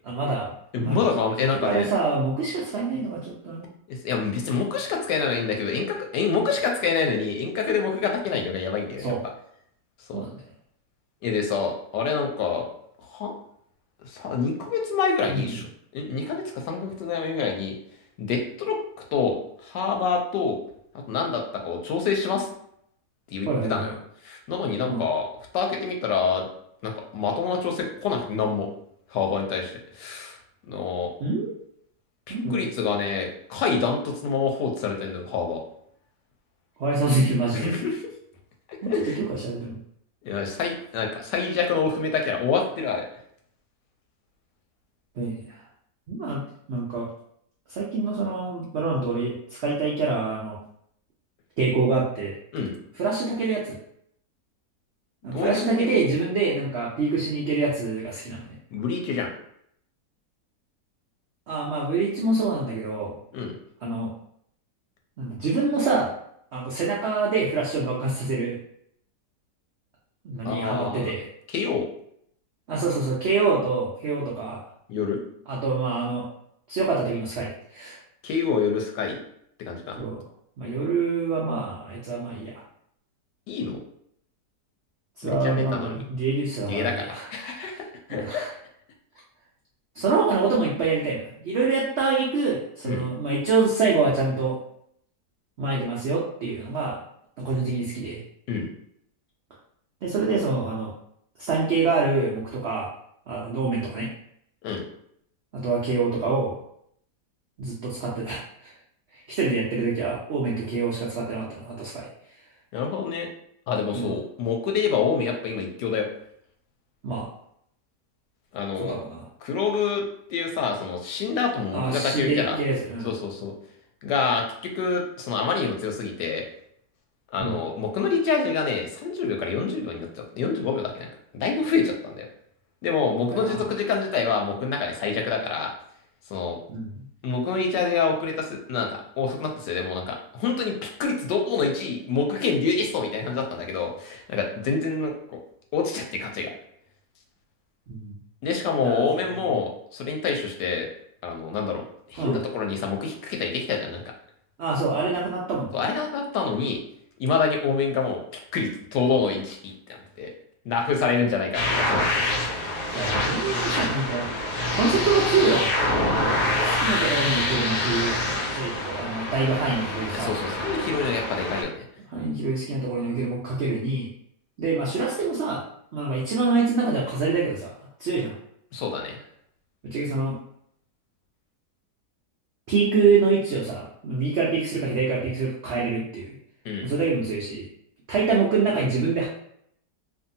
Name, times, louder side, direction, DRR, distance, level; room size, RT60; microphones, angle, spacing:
voice 1, 0.0-0.5 0.8-1.3 1.6-3.7 9.0-9.2 10.1-10.4 15.3-15.5 23.5-23.9 24.8-25.0 31.2-31.5 32.3-32.6 36.8-37.7 38.8-39.8 45.2-45.4 46.1-46.4 46.7-47.1 47.7-50.6 51.6-52.4 52.9-53.8 55.2-58.5 61.5-63.2 63.8-64.1 65.2-66.1 66.5-68.6 70.2-71.3 72.7-74.6 75.5-76.3 76.7-78.0 80.0-80.2 80.6-82.6 85.2-87.3 87.7-87.8 88.1-88.5 89.9-94.6 95.6-97.0 97.4-98.2 100.0-100.9 101.4-102.9 103.3-104.1 105.5-106.5 107.6-108.7 109.1-112.1 113.9-114.2 117.0-117.3 118.8-119.2 121.7-123.1 127.4-127.6 133.2-133.6 136.7-137.0 147.9-148.1 148.8-149.1 152.2-152.4 154.6-155.8 162.9-164.3 164.7-165.7 166.6-168.1 168.5-170.4 172.1-174.1 174.6-175.6 175.9-177.7 178.0-178.4 179.8-180.4 182.7-186.3 186.8-187.7 188.1-189.3, right 4 dB, 85° right, -4 dB, 0.5 m, -26 dB
voice 2, 0.7-1.9 3.9-9.1 10.1-10.2 11.2-12.7 13.1-13.3 14.0-15.7 15.9-17.8 18.2-18.8 19.1-19.4 19.6-20.6 21.1-22.5 23.3-23.9 24.2-25.3 25.5-26.5 26.8-28.7 29.1-30.4 30.7-31.1 32.3-35.6 37.5-38.1 38.7-39.2 40.2-43.1 52.5-52.7 55.3-56.0 58.7-59.3 63.3-63.6 70.4-71.1 71.5-71.9 74.9-75.2 78.2-79.2 79.6-80.0 83.5-83.8 85.2-86.0 86.7-87.8 88.1-88.5 92.9-93.0 98.5-98.7 104.6-104.8 112.7-113.3 113.7-116.1 118.5-119.0 119.4-120.0 120.3-122.6 123.0-123.5 124.0-126.4 127.3-131.1 131.3-132.3 132.8-135.7 136.3-136.6 137.2-138.9 139.2-145.4 145.7-146.5 148.4-150.9 151.2-151.8 152.1-154.0 155.7-156.8 157.2-158.2 158.5-160.3 160.7-162.2 170.1-171.9 178.7-179.2 186.6-186.9, left 5 dB, 90° left, 2 dB, 1.2 m, -26 dB
sound 1, 161.5-171.6, left 1 dB, 75° left, 1.2 m, -26 dB
2.6 x 2.6 x 2.6 m, 0.68 s
omnidirectional pair, 1.8 m